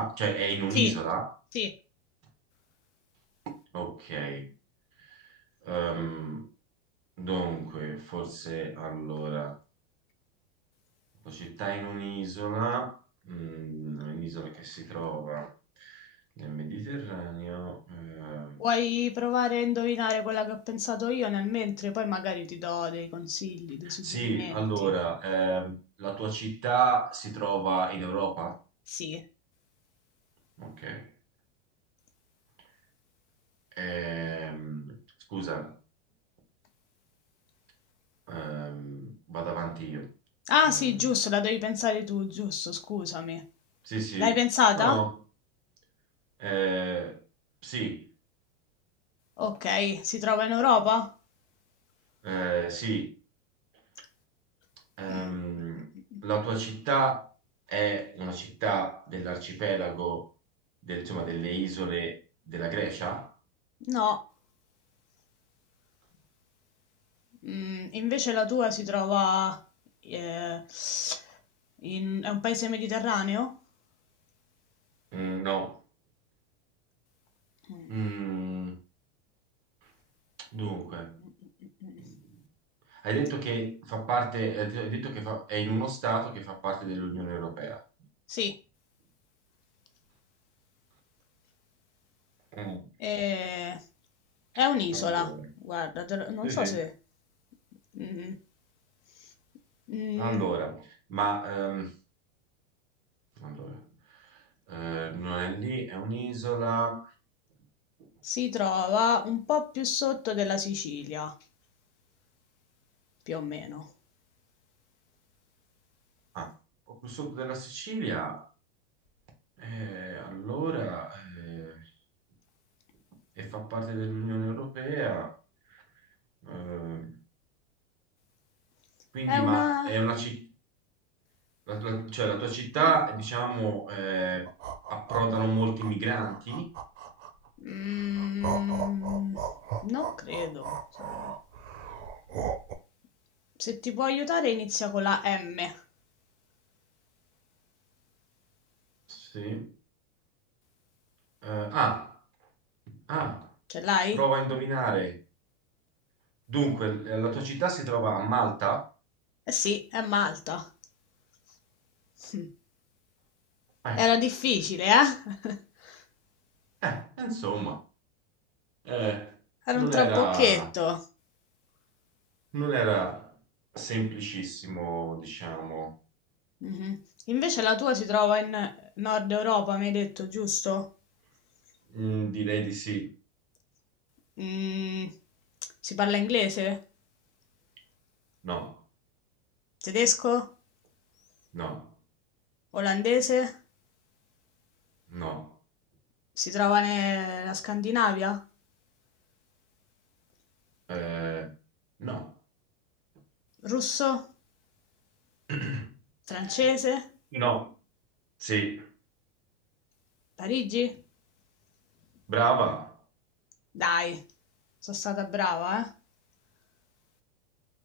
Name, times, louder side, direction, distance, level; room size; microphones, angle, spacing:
voice 1, 0.0-1.3 3.7-4.5 5.6-6.5 7.2-9.5 11.2-13.0 13.2-15.5 15.8-16.1 16.4-18.6 23.8-28.5 30.6-31.1 33.8-35.0 35.3-35.7 38.3-40.1 43.8-44.3 44.8-45.1 46.4-47.2 47.6-48.1 52.2-53.1 55.0-55.9 56.2-57.3 57.7-60.3 60.8-62.2 62.5-63.3 75.1-75.8 77.9-78.8 80.5-81.2 82.0-82.3 82.9-87.8 92.5-92.9 94.9-95.5 96.4-96.8 100.2-101.9 103.4-103.8 104.7-107.1 116.3-116.5 116.9-118.5 119.6-121.8 123.4-125.4 125.7-125.8 126.4-127.2 129.1-130.5 131.7-134.5 134.9-136.7 149.1-149.7 151.4-152.2 152.9-153.5 154.1-155.2 156.5-158.8 163.8-164.1 166.8-167.8 168.8-169.3 169.7-170.7 172.5-173.3 173.7-175.9 181.9-183.1 188.4-188.8 191.5-191.9 195.1-195.5 200.9-201.5 202.0-202.3 205.5-205.9 206.3-206.6 207.3-207.7 208.4-208.9 212.3-213.0, right 5 dB, 40° right, 0.9 m, -31 dB
voice 2, 18.6-24.9 28.9-29.2 40.5-43.5 44.2-45.0 49.4-51.1 55.1-55.4 55.7-55.8 56.1-56.2 63.9-64.2 67.4-69.6 70.0-71.4 71.8-73.6 77.7-77.9 81.8-82.0 88.3-88.5 93.0-93.8 94.6-95.3 95.6-96.9 97.9-98.4 99.9-100.4 108.2-111.3 113.3-113.9 129.3-129.9 137.6-139.4 139.8-141.3 143.6-145.8 153.7-154.2 159.5-160.7 162.2-162.5 164.0-166.0 169.7-171.0 176.6-177.0 177.3-178.7 179.0-180.9 184.4-185.1 185.8-186.8 189.8-190.5 192.7-193.6 196.4-198.4 203.6-204.2 206.3-207.1 210.4-211.0 213.7-214.2 214.8-215.9, left 8 dB, 70° left, 0.6 m, -28 dB
sound 1, 134.5-137.5 137.9-142.8, right 8 dB, 80° right, 0.6 m, -36 dB
3.2 x 2.0 x 3.0 m
supercardioid pair, 160°, 36 cm